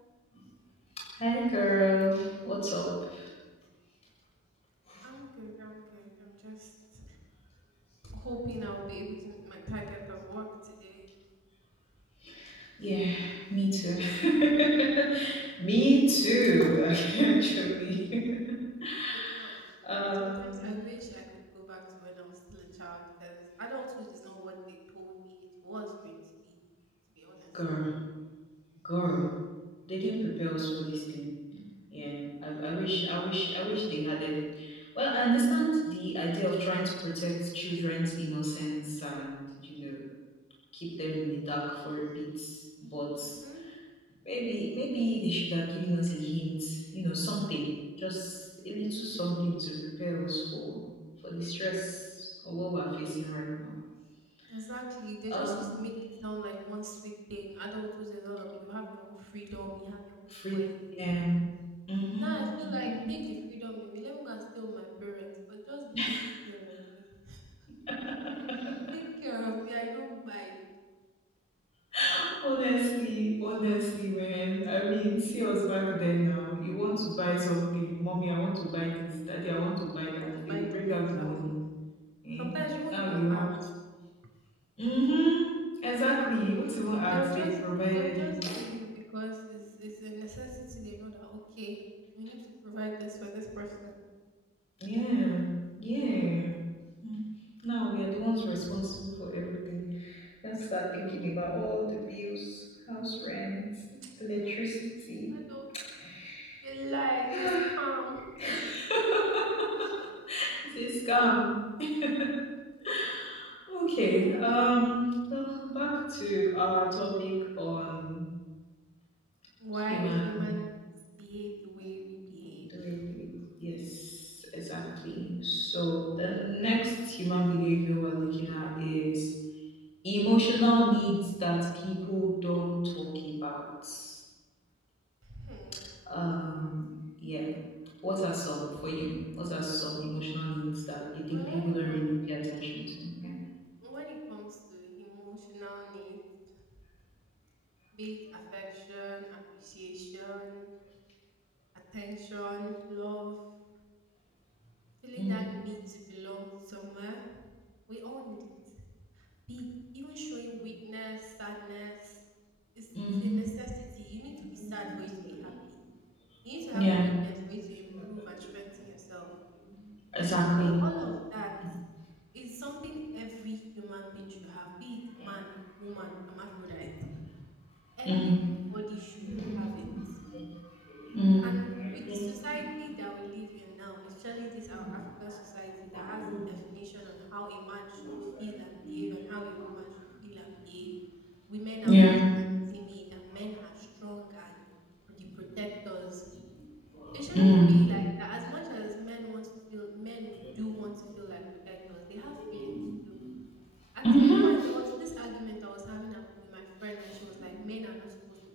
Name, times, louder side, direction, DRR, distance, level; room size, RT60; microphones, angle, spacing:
voice 1, 1.0-3.3 4.9-5.1 12.2-20.7 27.5-27.9 28.8-29.3 29.9-31.3 31.9-40.0 40.7-43.4 44.2-47.7 48.0-50.8 51.2-53.8 54.5-54.6 55.3-55.8 60.3-60.6 60.9-61.4 61.9-62.3 62.6-63.1 65.9-66.4 67.9-68.8 71.9-81.6 82.2-82.6 82.9-83.5 84.8-85.5 85.8-88.6 94.8-96.6 97.0-97.2 97.6-103.7 104.2-105.3 105.7-106.7 107.3-107.7 108.4-112.3 112.8-118.3 119.9-120.5 122.7-129.3 130.0-134.2 136.1-136.9 137.2-137.5 138.0-143.4 155.2-155.4 162.9-163.4 164.6-164.7 165.2-165.5 166.7-167.2 168.2-168.5 169.7-170.8 175.2-175.3 178.1-178.4 179.2-181.5 181.8-182.3 184.8-185.4 185.9-186.4 188.0-188.5 188.8-189.1 191.8-192.3 196.5-196.6 196.9-197.8 200.3-200.8 202.4-203.3 204.0-204.5 207.3-207.6, right 1 dB, 30° left, -1 dB, 7.1 m, -30 dB
voice 2, 5.0-7.2 8.0-11.1 19.1-26.6 27.2-27.5 43.2-43.6 54.5-60.7 62.2-67.4 68.9-70.6 80.5-81.6 82.4-83.5 87.1-87.6 87.9-91.8 92.1-94.0 100.7-101.3 104.0-104.6 105.3-106.0 106.6-107.5 107.8-108.3 114.2-114.4 119.6-120.8 121.2-123.1 135.2-135.9 141.3-142.1 143.8-146.2 147.9-150.7 151.9-153.4 155.0-157.2 157.9-158.5 158.8-158.9 159.2-159.7 159.9-162.2 162.8-165.8 166.4-169.3 170.6-171.6 172.3-177.2 178.0-178.4 178.7-179.9 181.4-189.9 190.2-190.9 191.5-192.2 192.7-194.7 195.1-196.3 197.1-202.8 203.1-203.2 203.9-208.4, right 1 dB, 80° right, 1 dB, 5.5 m, -41 dB
24.5 x 14.0 x 8.1 m, 1.3 s
head